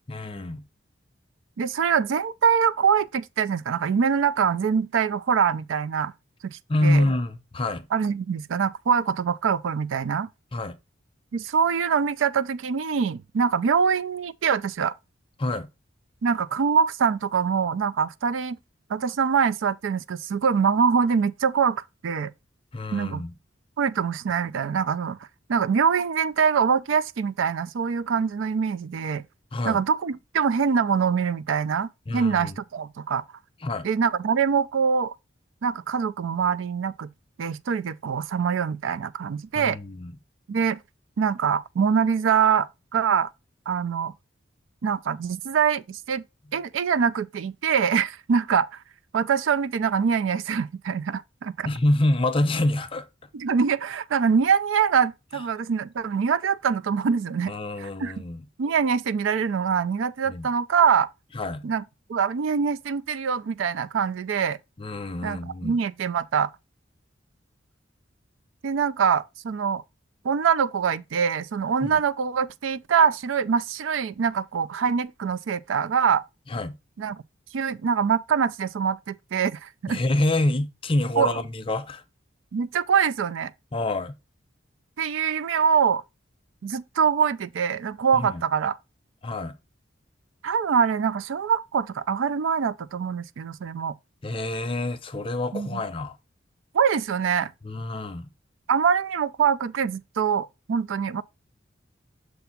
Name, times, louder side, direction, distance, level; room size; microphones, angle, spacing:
voice 1, 0.1-0.6 6.7-7.9 10.5-10.8 15.4-15.7 22.7-23.3 29.5-29.8 32.1-32.6 33.6-33.9 39.5-40.1 51.6-53.1 57.5-58.4 60.3-60.5 61.3-61.6 64.8-65.8 71.8-72.0 76.5-76.8 79.9-82.0 83.7-84.2 88.2-88.4 89.2-89.6 94.2-96.2 97.6-98.3, left 1 dB, 30° left, 0.6 m, -26 dB
voice 2, 1.6-6.1 6.4-7.0 7.9-10.3 11.3-14.9 16.2-18.6 18.9-22.3 22.9-23.2 23.8-25.2 25.5-29.3 29.6-33.2 33.8-35.1 35.6-37.1 37.4-39.8 40.5-40.8 41.2-43.3 43.7-44.1 44.8-46.2 46.5-48.7 49.1-51.7 53.3-58.2 58.6-61.1 61.6-61.8 62.1-64.6 65.2-66.5 68.6-69.8 70.2-76.2 77.0-77.2 77.5-80.0 81.2-81.4 82.5-83.5 85.0-86.0 86.6-88.8 90.4-93.9 95.5-95.8 96.7-97.5 98.7-101.2, right 6 dB, 85° right, 0.4 m, -24 dB
6.8 x 2.6 x 5.7 m
head